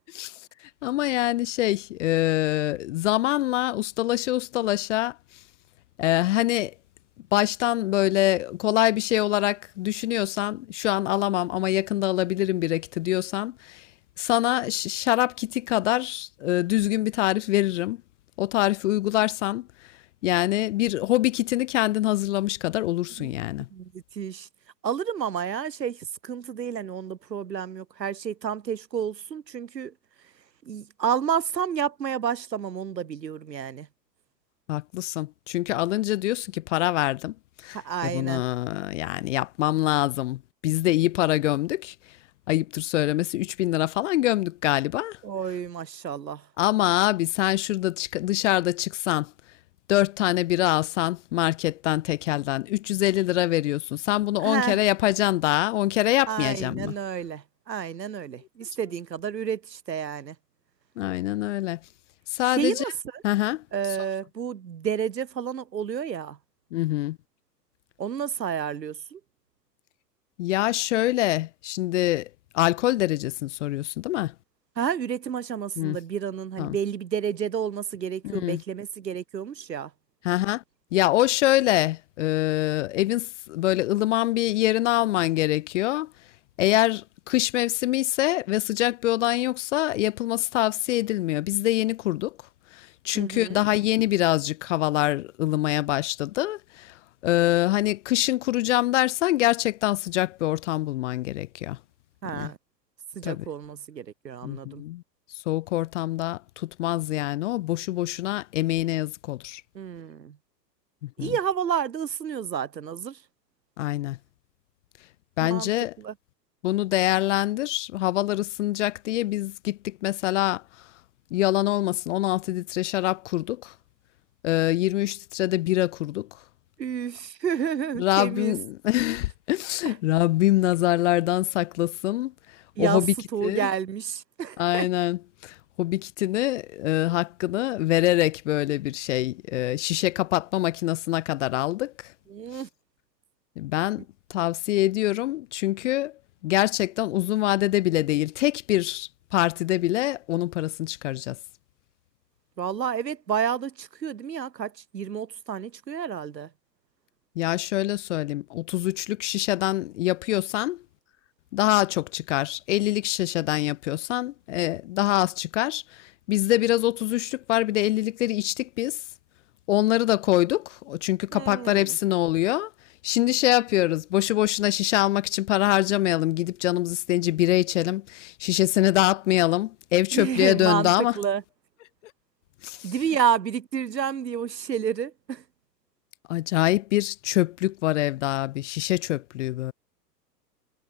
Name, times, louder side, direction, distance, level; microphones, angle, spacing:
voice 1, 0.8-5.2 6.0-6.7 7.3-13.8 14.2-18.0 18.4-19.7 20.2-23.7 34.7-37.3 37.6-41.9 42.5-45.2 46.6-49.3 49.9-56.9 61.0-61.8 62.3-62.8 63.2-63.6 66.7-67.2 70.4-72.3 72.5-74.3 75.8-76.0 76.6-76.8 78.2-78.6 80.2-80.6 80.9-86.1 86.6-92.4 92.7-96.9 97.2-101.8 102.3-102.5 103.2-103.4 104.4-105.0 105.5-109.6 111.0-111.4 113.8-114.2 115.4-115.9 116.6-120.6 121.3-123.7 124.4-126.3 127.9-132.3 132.8-133.1 133.4-133.7 134.6-141.9 143.6-144.0 144.3-146.1 146.4-151.4 157.4-160.8 161.5-169.0 169.7-172.7 173.0-181.2 182.6-182.9 186.3-189.7, left 16 dB, 50° left, 0.5 m, -24 dB
voice 2, 23.7-24.5 24.8-29.9 30.7-33.9 37.7-38.4 45.2-46.4 54.4-54.8 56.3-60.4 62.4-63.2 63.7-66.4 68.0-69.2 74.8-79.9 93.1-93.6 102.2-102.6 103.1-104.8 109.8-110.4 111.2-113.2 115.4-115.7 116.0-116.1 126.8-128.6 129.9-130.0 132.8-133.1 133.3-134.9 142.3-142.7 152.6-156.5 171.3-172.0 180.1-181.4 182.8-185.4, right 8 dB, 80° right, 1.8 m, -30 dB
hypercardioid pair, 110°, 49 cm